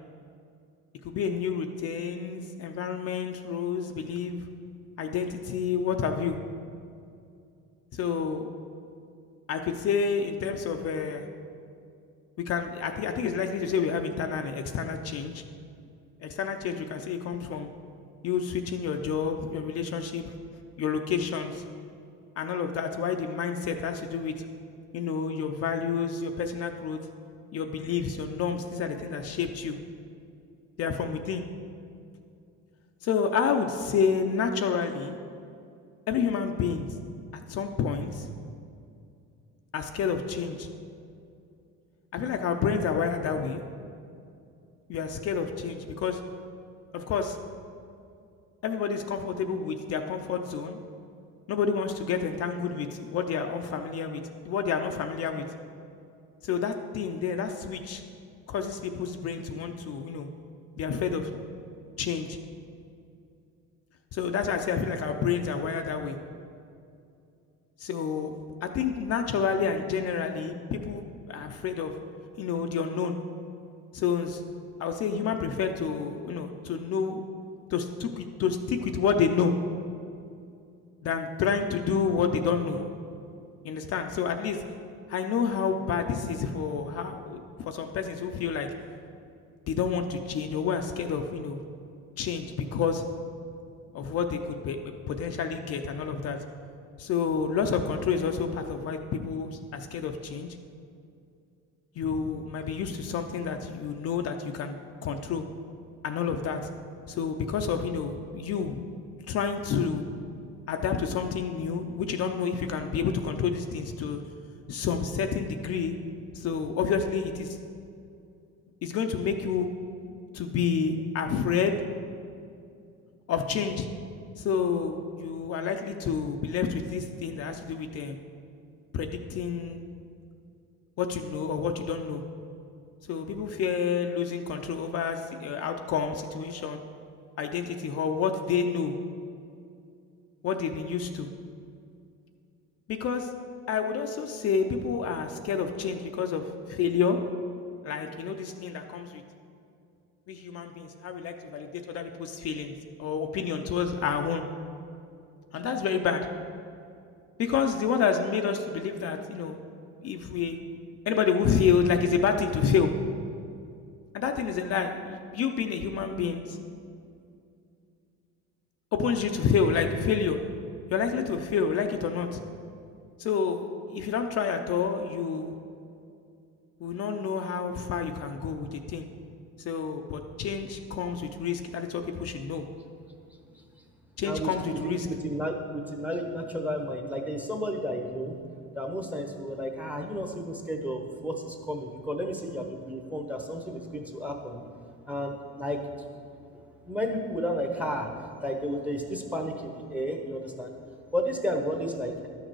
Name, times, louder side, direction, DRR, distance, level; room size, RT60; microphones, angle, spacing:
voice 1, 1.0-4.5 5.0-6.4 7.9-8.5 9.5-11.3 12.5-15.4 16.2-17.7 18.2-20.3 20.8-21.6 22.4-24.4 24.9-27.0 27.5-29.8 30.8-31.5 33.0-35.2 36.1-36.9 37.3-38.3 39.7-40.7 42.1-43.6 44.9-46.2 46.9-47.4 48.6-50.8 51.5-55.5 56.4-58.0 58.5-60.3 60.8-61.3 62.0-62.4 64.1-66.2 67.8-68.3 68.6-72.0 72.4-73.2 73.9-74.4 74.8-77.2 77.7-79.5 81.0-82.9 83.6-84.6 85.1-88.7 89.7-91.6 92.2-93.0 93.9-94.8 95.1-96.4 97.0-100.5 102.0-105.4 106.0-106.6 107.1-108.8 109.3-110.0 110.7-114.2 114.7-116.0 116.3-117.6 118.8-119.7 120.3-121.7 123.3-123.9 124.4-128.2 128.9-129.8 131.0-132.2 133.1-136.8 137.4-138.9 140.4-141.3 142.9-143.3 143.7-147.2 147.8-149.2 150.3-154.4 155.5-156.3 157.4-159.6 160.0-160.6 161.1-162.9 164.1-166.6 168.9-170.4 170.9-172.4 173.2-175.5 176.8-179.1 179.6-182.6 184.2-185.1, left 6 dB, 50° left, 5 dB, 0.6 m, -29 dB
voice 2, 184.2-188.3 188.7-194.6 195.1-195.8 196.5-198.1 198.4-200.7 201.1-202.3, equal, 5° right, 3 dB, 0.9 m, -32 dB
11.5 x 6.6 x 4.6 m, 2.5 s
cardioid pair, 130°, 32 cm